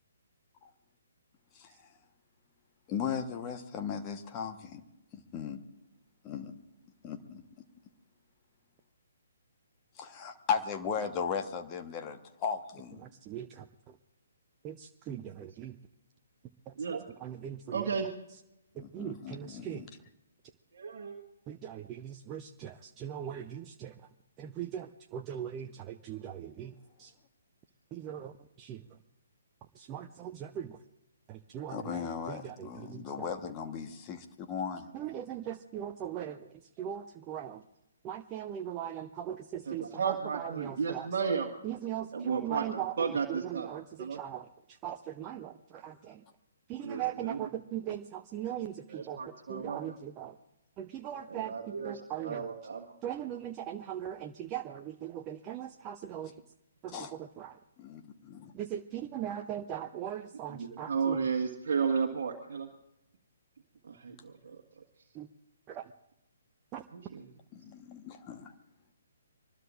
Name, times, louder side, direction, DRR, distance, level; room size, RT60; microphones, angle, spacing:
voice 1, 1.5-1.9 2.9-4.8 5.1-5.6 6.2-6.6 7.0-7.4 9.9-13.0 18.8-19.9 31.7-34.9 56.9-57.1 57.8-58.5 67.5-68.5, left 6 dB, 25° left, 5 dB, 1.2 m, -37 dB
voice 2, 13.0-14.0 14.6-15.8 17.2-17.9 18.8-19.8 21.5-24.1 24.4-27.1 27.9-29.0 29.7-30.8 31.3-33.3 34.9-37.6 38.0-41.1 41.6-46.2 46.7-49.2 49.5-50.4 50.8-52.5 53.0-56.4 56.8-57.6 58.5-61.2 65.1-65.3 65.7-65.9 66.7-66.8, right 10 dB, 20° right, 6 dB, 0.6 m, -40 dB
voice 3, 17.7-18.1 20.7-21.2 31.8-31.9 39.6-41.5 42.1-43.7 44.0-44.2 46.8-47.4 48.9-50.0 51.3-53.0 60.5-62.7 63.8-64.8 66.9-67.3, right 6 dB, 50° right, 0 dB, 1.6 m, -34 dB
24.5 x 20.0 x 2.5 m, 0.88 s
figure-of-eight pair, 130°, 0 cm